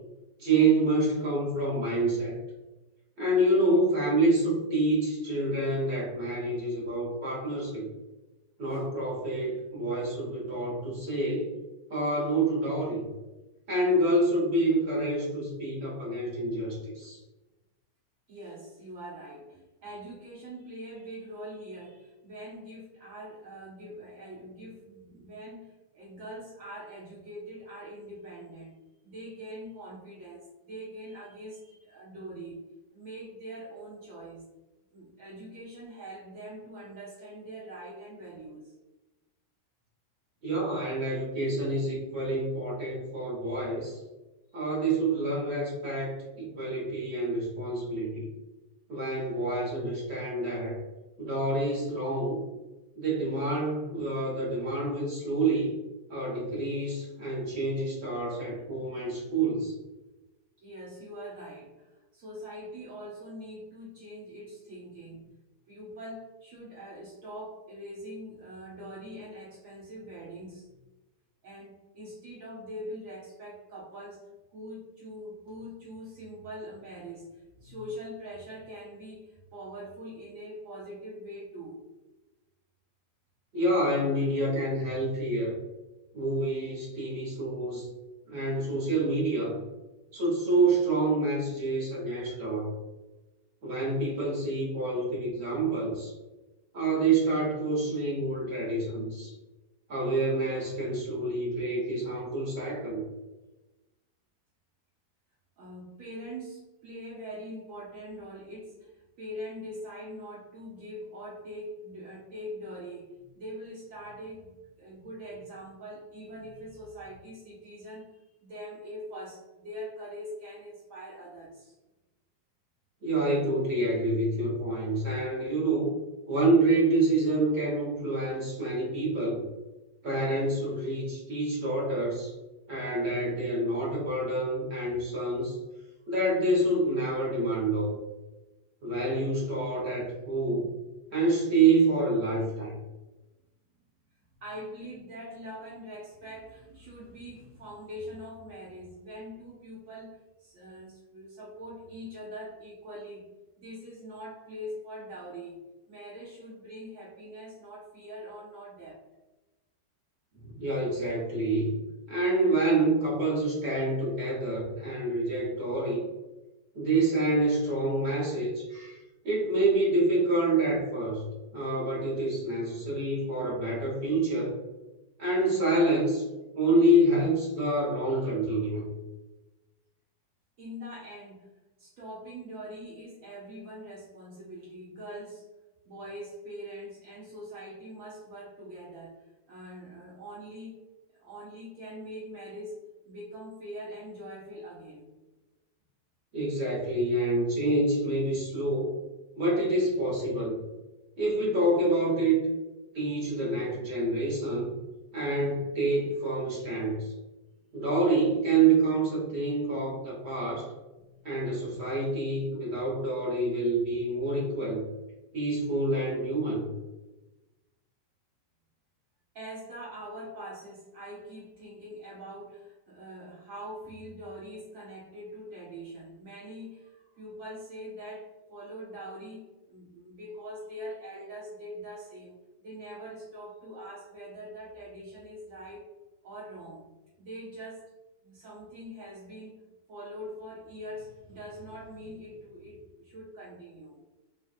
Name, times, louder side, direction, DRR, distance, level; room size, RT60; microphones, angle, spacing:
voice 1, 0.4-2.3 3.2-7.8 8.6-11.5 11.9-13.0 13.7-17.2 40.4-44.0 44.5-48.3 48.9-50.8 51.2-52.4 53.0-55.7 56.1-59.7 83.5-85.6 86.1-87.9 88.3-89.6 90.1-92.7 93.6-96.1 96.7-99.3 99.9-103.0 123.0-125.9 126.3-129.5 130.0-132.3 132.7-135.6 136.1-138.0 138.8-140.7 141.1-142.7 160.4-161.8 162.1-166.0 166.7-169.0 169.2-171.2 171.5-174.6 175.2-176.2 176.5-178.9 196.3-198.9 199.4-200.6 201.2-202.4 202.9-204.7 205.1-207.1 207.7-210.7 211.2-214.8 215.3-216.7, right 2 dB, 45° right, -5 dB, 1.0 m, -27 dB
voice 2, 18.3-32.6 32.9-34.5 34.9-38.7 60.6-65.3 65.7-70.8 71.4-81.8 105.6-121.8 144.3-153.3 153.6-155.6 155.9-159.0 180.6-181.5 181.8-185.5 185.9-190.8 191.1-195.1 211.0-211.1 219.3-232.3 232.6-235.9 236.2-236.9 237.2-237.9 238.2-239.6 239.9-244.0, equal, 75° right, -5 dB, 0.7 m, -43 dB
3.2 x 2.3 x 2.5 m, 1.1 s
omnidirectional pair, 1.9 m